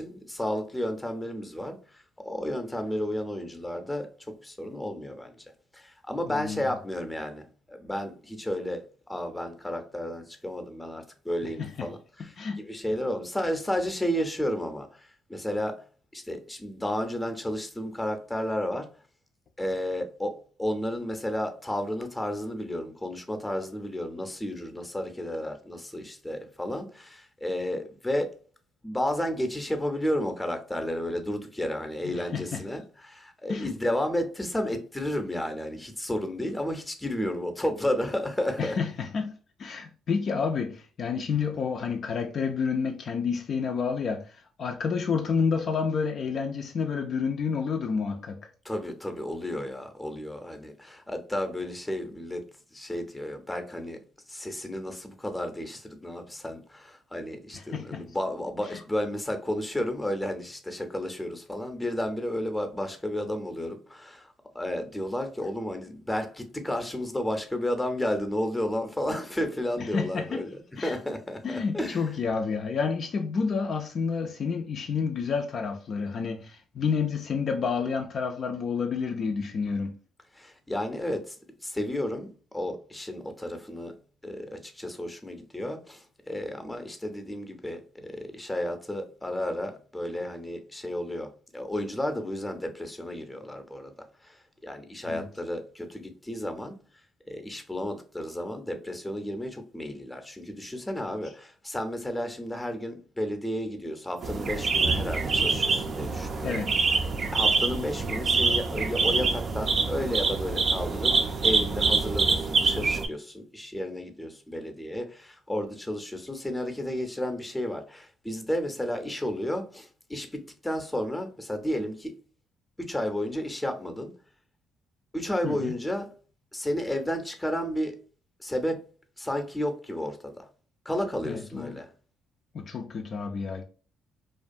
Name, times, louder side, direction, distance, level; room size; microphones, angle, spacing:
voice 1, 0.0-5.4 5.7-15.8 16.1-18.9 19.6-28.3 28.8-38.8 48.6-52.4 52.7-54.0 54.3-72.1 80.4-81.4 81.6-83.9 84.2-93.9 94.2-96.8 97.3-106.6 107.3-122.1 122.8-124.1 125.1-126.1 126.5-128.0 128.4-128.8 129.2-130.5 130.8-131.9, left 1 dB, 10° left, 0.6 m, -32 dB
voice 2, 6.3-6.6 11.6-11.9 12.4-12.6 32.0-32.6 33.5-33.7 38.6-48.4 57.5-58.0 58.7-58.8 69.8-70.4 70.8-71.0 71.4-80.0 95.1-95.3 106.4-106.7 125.4-125.7 131.2-131.8 132.5-133.6, left 5 dB, 55° left, 0.3 m, -29 dB
sound 1, 104.2-113.1, right 4 dB, 50° right, 0.4 m, -25 dB
2.4 x 2.2 x 2.5 m
supercardioid pair, 60°, 0 cm